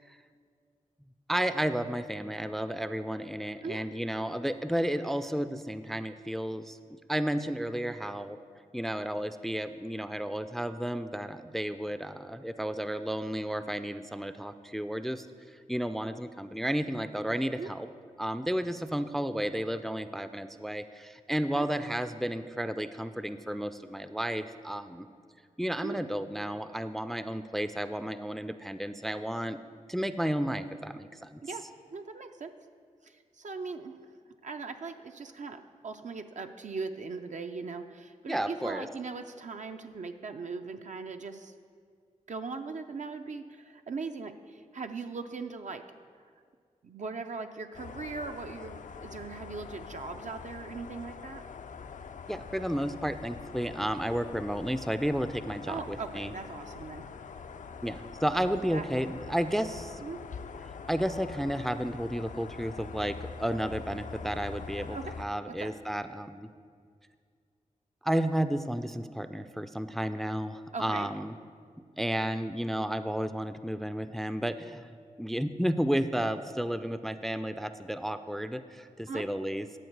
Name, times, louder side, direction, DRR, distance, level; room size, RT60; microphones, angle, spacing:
voice 1, 1.3-8.4 8.7-17.9 18.2-25.1 25.6-29.6 29.9-31.4 38.3-38.9 52.3-56.3 57.8-60.0 60.9-66.5 68.0-71.3 72.0-74.9 75.2-79.7, equal, ahead, 10 dB, 0.4 m, -32 dB
voice 2, 31.4-32.5 33.0-34.0 34.4-41.5 42.3-45.8 46.8-51.5 55.7-57.1 58.7-58.9 60.0-60.2 64.8-65.2 65.6-65.7 70.7-71.1 79.1-79.3, right 4 dB, 60° right, 6 dB, 0.5 m, -39 dB
sound 1, 47.7-65.2, left 5 dB, 65° left, 0.4 m, -44 dB
11.0 x 4.4 x 8.0 m, 2.1 s
cardioid pair, 60°, 14 cm